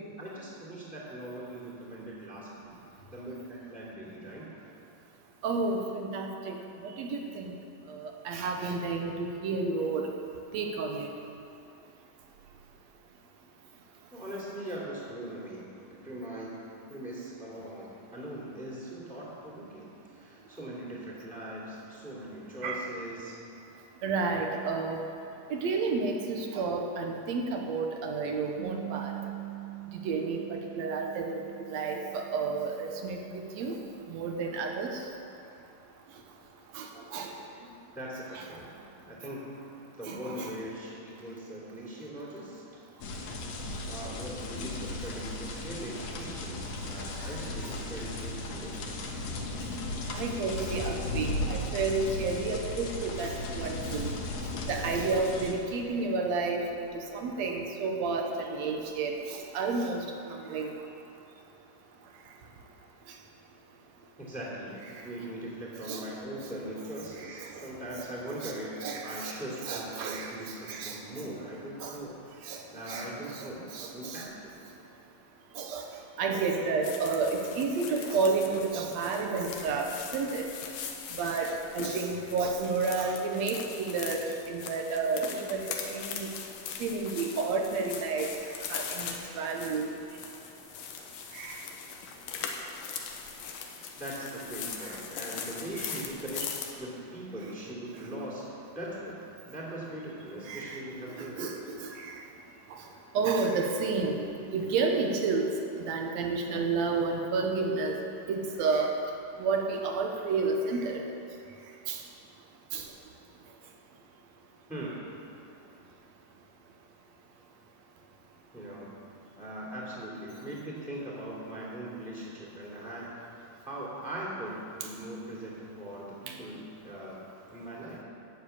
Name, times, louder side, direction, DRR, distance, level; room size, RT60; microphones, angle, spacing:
voice 1, 0.0-2.8 3.1-4.5 14.1-16.6 16.9-23.4 37.9-38.7 39.1-39.6 40.0-42.6 43.9-48.8 64.2-72.2 72.7-73.7 73.9-74.6 94.0-98.5 98.7-101.5 114.7-115.1 118.5-118.9 119.4-123.2 123.6-127.2 127.5-128.0, right 1 dB, ahead, -9 dB, 2.3 m, -40 dB
voice 2, 5.4-6.6 6.8-7.6 7.9-10.1 10.5-11.1 22.6-22.9 24.0-25.0 25.5-29.1 29.9-33.8 34.1-35.0 36.7-37.3 38.4-38.5 40.0-40.6 47.6-47.7 50.1-54.1 54.7-56.6 57.1-60.7 65.9-66.0 67.2-67.6 68.4-68.5 68.8-69.3 69.7-71.0 71.8-72.0 72.5-72.6 72.9-74.3 75.6-75.9 76.2-80.5 81.2-86.3 86.8-89.9 91.3-91.7 94.8-95.0 95.8-96.0 100.5-100.8 101.2-102.2 102.7-102.8 103.1-104.2 104.5-105.5 105.9-108.0 108.3-108.9 109.4-111.0 111.9-112.0 112.7-112.8 126.3-126.4, right 4 dB, 65° right, 2 dB, 1.9 m, -31 dB
Bass guitar, 28.6-34.8, right 19 dB, 90° right, 1.3 m, -44 dB
sound 1, 43.0-55.6, left 2 dB, 60° left, 1.9 m, -36 dB
sound 2, 76.8-96.7, left 7 dB, 80° left, 2.6 m, -41 dB
12.0 x 7.2 x 8.4 m, 2.7 s
omnidirectional pair, 3.8 m